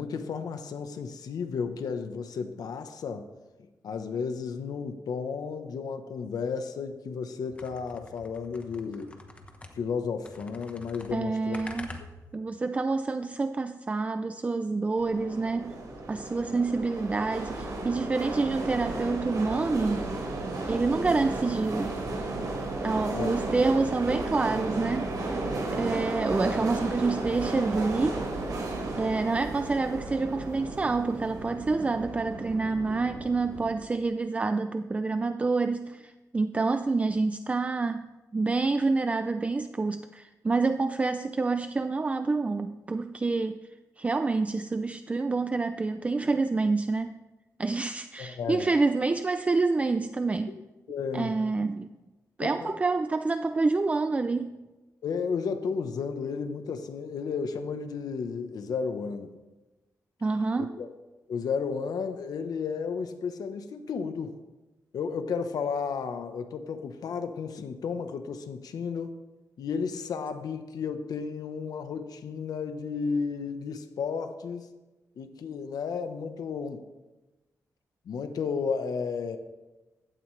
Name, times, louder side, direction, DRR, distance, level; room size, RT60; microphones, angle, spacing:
voice 1, 0.0-3.3 3.6-9.2 9.7-11.6 23.1-23.3 48.2-48.7 50.5-50.6 50.9-51.4 52.4-52.7 55.0-59.3 60.6-60.9 61.3-64.4 64.9-69.1 69.6-74.7 75.2-76.8 78.0-79.4, left 5 dB, 80° left, 8 dB, 1.0 m, -33 dB
sound 1, 7.5-10.0 10.2-12.5, left 2 dB, 20° left, 1.1 m, -46 dB
voice 2, 11.1-12.0 12.3-15.8 16.1-20.1 20.6-22.0 22.8-25.2 25.7-28.2 29.0-43.6 44.0-47.1 47.6-50.6 51.1-51.9 52.4-54.6 60.2-60.7, right 3 dB, 20° right, 10 dB, 0.4 m, -27 dB
sound 2, 15.0-33.8, right 2 dB, 75° right, 3.7 m, -34 dB
16.0 x 12.5 x 3.3 m, 1.1 s
wide cardioid pair, 155°, 6 cm